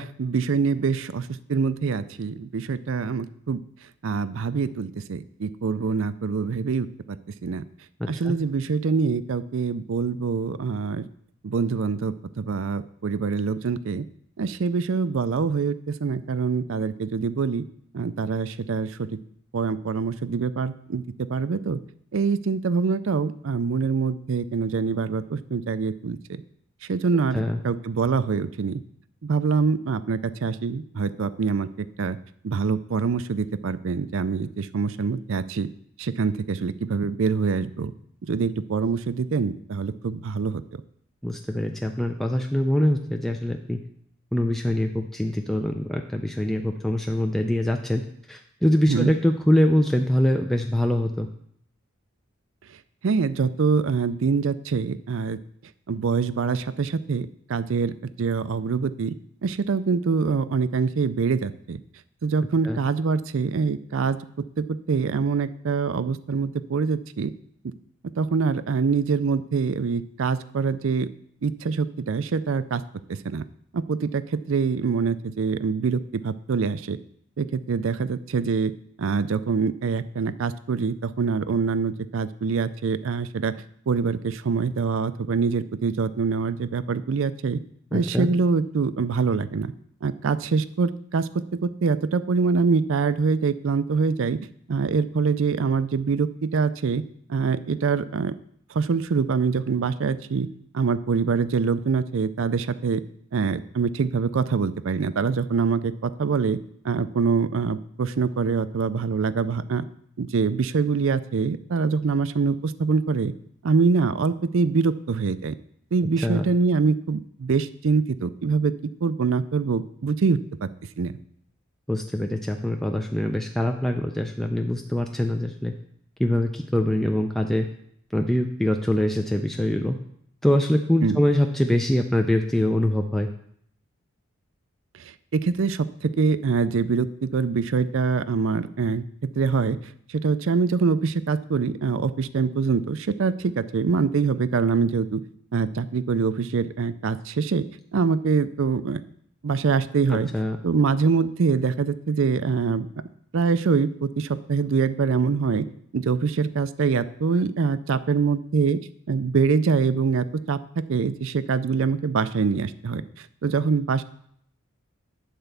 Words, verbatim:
বিষয় নিয়ে বেশ অস্বস্তির মধ্যেই আছি। বিষয়টা আমাকে খুব আ ভাবিয়ে তুলতেছে। কি করব না করব ভেবেই উঠতে পারতেছি না। আচ্ছা, আসলে যে বিষয়টা নিয়ে কাউকে বলবো আ বন্ধু-বান্ধব অথবা পরিবারের লোকজনকে আ সে বিষয়েও বলাও হয়ে উঠতেছে না। কারণ তাদেরকে যদি বলি আ তারা সেটার সঠিক পরা পরামর্শ দিবে পার দিতে পারবে তো? এই চিন্তা ভাবনাটাও আ মনের মধ্যে কেন জানি বারবার প্রশ্ন জাগিয়ে তুলছে। সেজন্য আর আচ্ছা। কাউকে বলা হয়ে ওঠেনি। ভাবলাম আপনার কাছে আসি। হয়তো আপনি আমাকে একটা ভালো পরামর্শ দিতে পারবেন যে আমি যে সমস্যার মধ্যে আছি, সেখান থেকে আসলে কিভাবে বের হয়ে আসবো? যদি একটু পরামর্শ দিতেন তাহলে খুব ভালো হতো। বুঝতে পেরেছি। আপনার কথা শুনে মনে হচ্ছে যে আসলে আপনি কোন বিষয় নিয়ে খুব চিন্তিত এবং একটা বিষয় নিয়ে খুব সমস্যার মধ্যে দিয়ে যাচ্ছেন। যদি হুম। বিষয়টা একটু খুলে বলতেন তাহলে বেশ ভালো হতো। হ্যাঁ, যত আ দিন যাচ্ছে আ বয়স বাড়ার সাথে, সাথে কাজের যে অগ্রগতি আ সেটাও কিন্তু অ অনেকাংশেই বেড়ে যাচ্ছে। তো যখন আচ্ছা, কাজ বাড়ছে, এই কাজ করতে, করতে এমন একটা অবস্থার মধ্যে পড়ে যাচ্ছি, তখন আর আ নিজের মধ্যে ওই কাজ করার যে ইচ্ছাশক্তিটা সেটা আর কাজ করতেছে না। আ প্রতিটা ক্ষেত্রেই মনে হচ্ছে যে বিরক্তি ভাব চলে আসে। এক্ষেত্রে দেখা যাচ্ছে যে আ যখন এ একটানা কাজ করি তখন আর অন্যান্য যে কাজগুলি আছে আ সেটা পরিবারকে সময় দেওয়া অথবা নিজের প্রতি যত্ন নেওয়ার যে ব্যাপারগুলি আছে আ আচ্ছা, সেগুলোও একটু ভালো লাগে না। আ কাজ শেষ কর কাজ করতে, করতে এতটা পরিমাণ আমি টায়ার্ড হয়ে যাই, ক্লান্ত হয়ে যাই আ এর ফলে যে আমার যে বিরক্তিটা আছে আ এটার আ ফসলস্বরূপ আমি যখন বাসায় আছি, আমার পরিবারের যে লোকজন আছে তাদের সাথে অ্যা আমি ঠিকভাবে কথা বলতে পারি না। তারা যখন আমাকে কথা বলে আ কোনো আ প্রশ্ন করে অথবা ভালো লাগা ভা আ যে বিষয়গুলি আছে তারা যখন আমার সামনে উপস্থাপন করে, আমি না অল্পেতেই বিরক্ত হয়ে যাই। তো এই আচ্ছা। বিষয়টা নিয়ে আমি খুব বেশ চিন্তিত। কিভাবে কি করব না করব বুঝেই উঠতে পারতেছি না। বুঝতে পেরেছি। আপনার কথা শুনে বেশ খারাপ লাগলো যে আসলে আপনি বুঝতে পারছেন না যে আসলে কিভাবে কি করবেন এবং কাজে আপনার বিরক্তিকর চলে এসেছে বিষয়গুলো। তো আসলে কোন হুম। সময় সবচেয়ে বেশি আপনার বিরক্তি অনুভব হয়? এক্ষেত্রে সবথেকে অ্যা যে বিরক্তিকর বিষয়টা আমার অ্যা ক্ষেত্রে হয়, সেটা হচ্ছে আমি যখন অফিসে কাজ করি, আ অফিস টাইম পর্যন্ত সেটা ঠিক আছে, মানতেই হবে। কারণ আমি যেহেতু আ চাকরি করি অফিসের অ্যা কাজ শেষে আমাকে তো অ্যা বাসায় আসতেই হয়। আচ্ছা, তো মাঝে মধ্যে দেখা যাচ্ছে যে আ প্রায়শই প্রতি সপ্তাহে দুই এক বার এমন হয় যে অফিসের কাজটা এতই আ চাপের মধ্যে অ্যা বেড়ে যায় এবং এত চাপ থাকে যে সে কাজগুলি আমাকে বাসায় নিয়ে আসতে হয়। তো যখন বাস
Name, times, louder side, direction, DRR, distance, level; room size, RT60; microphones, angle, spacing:
voice 1, 0.0-3.6 4.0-7.2 7.4-7.6 8.1-11.1 11.4-14.0 14.4-17.6 17.9-19.1 19.5-21.8 22.1-26.4 26.9-28.8 29.2-32.2 32.4-35.7 36.0-37.9 38.2-40.6 48.9-49.1 53.0-55.4 55.9-59.1 59.4-61.8 62.2-64.2 64.6-67.3 68.2-71.1 71.4-72.8 73.1-73.4 73.7-77.0 77.4-78.7 79.0-83.5 83.9-87.6 87.9-89.7 90.0-94.4 94.7-97.0 97.3-98.3 98.7-100.5 100.7-103.0 103.3-106.6 106.8-109.8 110.2-113.3 113.6-115.6 115.9-118.7 119.0-120.7 121.0-121.1 131.0-131.2 135.0-139.1 139.4-139.8 140.1-145.2 145.5-147.6 147.9-149.0 149.4-150.3 150.6-152.9 153.3-155.7 155.9-158.8 159.1-164.0, right 5 dB, 60° right, 15 dB, 0.4 m, -24 dB
voice 2, 8.0-8.4 27.3-27.6 41.2-43.8 44.3-48.0 48.3-51.3 62.7-62.8 87.9-88.3 116.2-116.5 121.9-125.7 126.2-127.7 128.1-130.0 130.4-133.3 150.1-150.6, left 1 dB, ahead, 3 dB, 0.4 m, -23 dB
9.1 x 4.5 x 6.6 m, 0.67 s
head